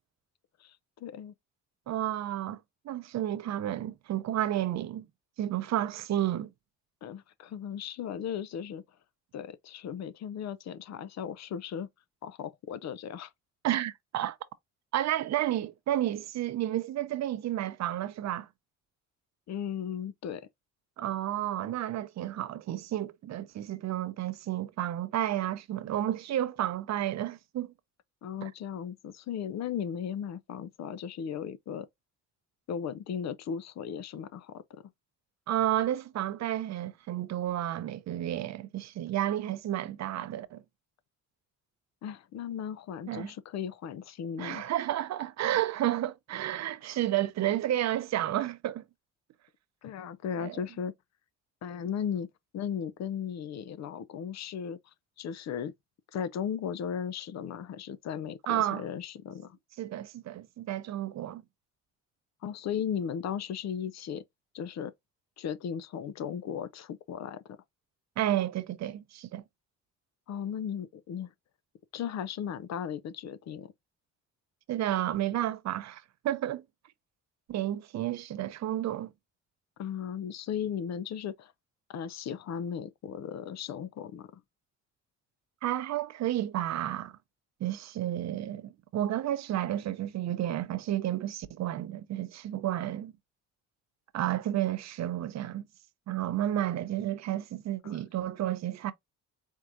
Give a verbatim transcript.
对。哇，那说明他们很挂念你，就是不放心。嗯，可能是吧，就是就是对，就是每天都要检查一下我是不是好好活着这样。啊，那那你那你是你们是在这边已经买房了是吧？嗯，对。哦，那那挺好，挺幸福的。其实不用担心房贷啊什么的，我们是有房贷的。然后这样子，所以那你们也买房子啊，就是也有一个有稳定的住所，也是蛮好的。啊，但是房贷很很多啊，每个月就是压力还是蛮大的。哎，慢慢还总嗯，是可以还清的。是的，只能这个样想了。对啊，对啊，就对。是，哎，那你那你跟你老公是就是在中国就认识的吗？还是在美国才啊，认识的呢？是的，是的，是在中国。哦，所以你们当时是一起就是决定从中国出国来的。哎，对对对，是的。哦，那你你这还是蛮大的一个决定哎。是的，没办法。年轻时的冲动。嗯，所以你们就是呃喜欢美国的生活吗？还还可以吧。就是我刚开始来的时候，就是有点还是有点不习惯的，就是吃不惯啊、这边的食物这样子。然后慢慢的就是开始自己多做一些菜，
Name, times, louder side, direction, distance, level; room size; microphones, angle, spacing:
voice 1, 0.6-1.3 7.0-8.8 9.3-11.9 12.2-13.3 19.5-20.5 28.2-31.9 32.7-34.6 42.0-44.7 49.8-50.9 51.6-52.3 52.5-54.8 55.2-55.7 56.1-59.6 62.4-64.2 64.5-64.9 65.4-67.6 70.3-71.3 71.9-73.7 79.8-81.5 81.9-84.4 97.8-98.0, left 8 dB, 60° left, 0.6 m, -36 dB
voice 2, 1.9-2.6 2.8-5.0 5.4-6.5 13.6-14.4 14.9-18.5 21.0-27.7 28.4-28.5 35.5-40.6 43.1-43.3 44.4-48.8 50.4-50.6 58.5-58.8 59.8-61.4 68.2-69.4 74.7-76.6 77.5-79.1 85.6-87.1 87.6-93.1 94.1-95.6 96.1-98.9, right 12 dB, 65° right, 0.6 m, -31 dB
4.5 x 3.6 x 2.5 m
cardioid pair, 90°, 30 cm